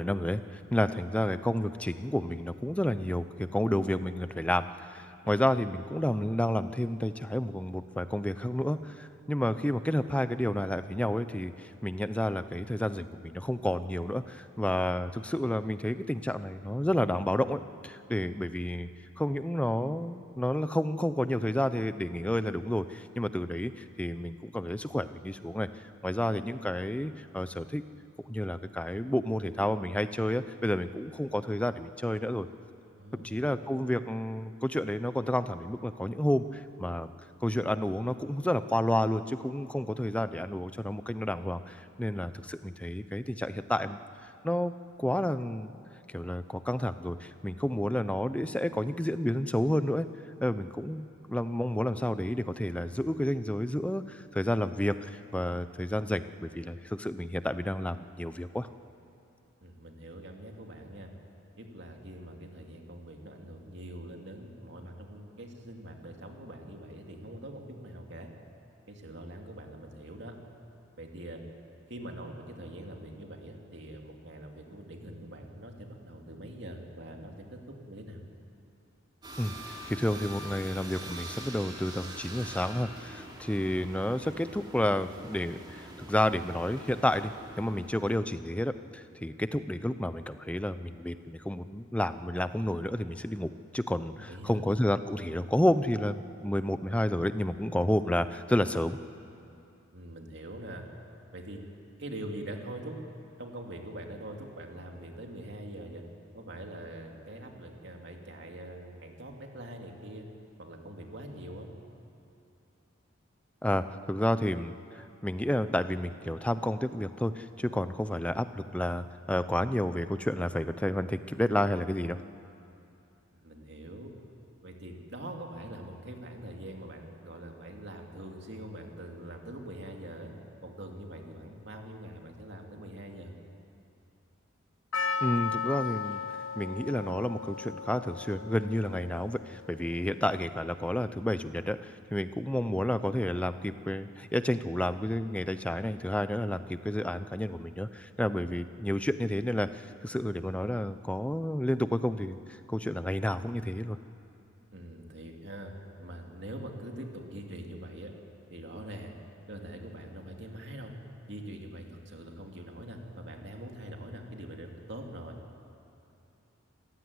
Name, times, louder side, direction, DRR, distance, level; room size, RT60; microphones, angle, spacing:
voice 1, 0.0-18.9 19.2-25.7 26.0-27.8 28.3-32.5 33.1-37.1 37.4-44.7 45.0-45.8 46.1-50.1 50.4-58.7 79.4-79.5 79.9-87.3 87.6-99.0 113.6-122.2 135.2-136.2 136.6-152.4 152.7-154.0, left 1 dB, 5° left, 12 dB, 0.6 m, -30 dB
voice 2, 33.0-33.8 59.6-61.1 61.6-68.3 68.9-70.3 71.0-71.4 71.9-78.2 94.3-94.6 99.9-100.8 101.3-101.6 102.0-102.9 103.4-106.0 106.3-110.3 110.6-111.7 118.6-118.7 123.3-124.1 124.6-130.3 130.6-133.3 154.7-158.1 158.5-159.1 159.5-160.9 161.3-165.3, right 1 dB, 60° right, 2 dB, 2.7 m, -43 dB
sound 1, 79.2-88.2, right 1 dB, 20° right, 2.9 m, -45 dB
Percussion, 134.9-139.9, left 6 dB, 85° left, 1.3 m, -35 dB
26.5 x 15.5 x 9.7 m, 2.7 s
head